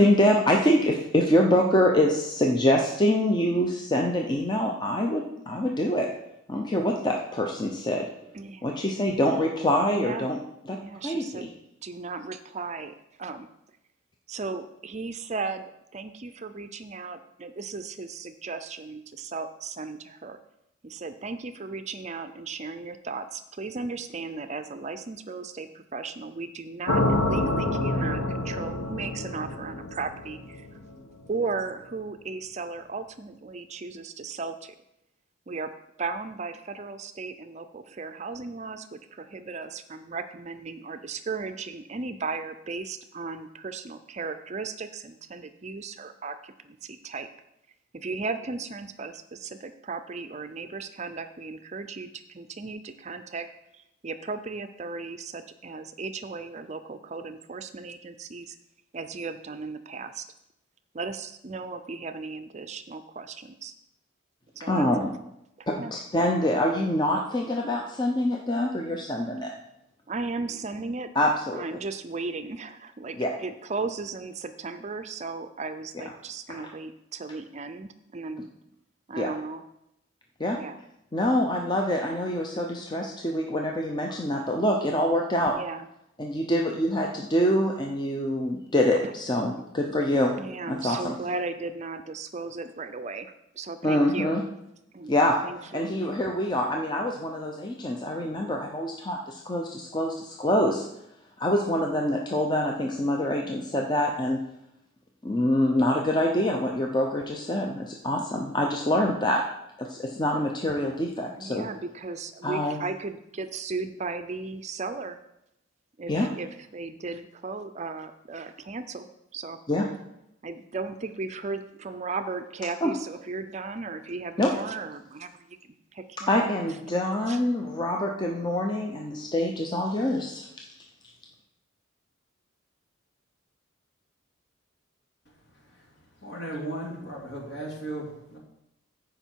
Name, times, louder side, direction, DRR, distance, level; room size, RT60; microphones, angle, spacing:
voice 1, 0.0-6.1 6.5-8.1 8.6-10.4 10.7-10.8 11.0-11.2 64.7-65.1 65.7-69.5 71.2-71.6 73.2-73.3 76.5-76.7 79.2-79.3 80.4-80.6 81.1-85.5 86.2-90.3 90.7-91.1 93.8-94.4 95.1-95.4 95.7-100.8 101.4-104.4 105.2-109.4 109.8-111.7 112.4-112.8 116.1-116.3 119.7-119.9 122.8-122.9 124.4-124.5 126.3-130.6, left 1 dB, 20° left, 1 dB, 0.7 m, -25 dB
voice 2, 8.3-8.6 9.9-10.3 10.7-11.5 11.8-13.5 14.3-20.4 20.8-30.7 31.3-34.7 35.5-35.7 36.0-47.3 47.9-53.5 53.7-58.6 58.9-60.3 60.9-63.7 64.6-65.2 65.6-65.9 70.1-71.1 71.5-78.5 79.1-79.6 80.5-80.8 85.5-85.8 89.0-89.1 90.3-94.4 94.9-95.1 95.4-95.9 111.4-115.2 116.0-119.1 119.3-119.6 120.4-125.6 125.9-126.5 127.3-127.4, right 4 dB, 35° right, 10 dB, 0.5 m, -36 dB
sound 1, 26.9-30.9, left 1 dB, 80° left, 1.2 m, -27 dB
voice 3, 135.2-138.4, right 1 dB, 60° left, -2 dB, 2.9 m, -37 dB
14.5 x 5.1 x 4.6 m, 0.83 s
head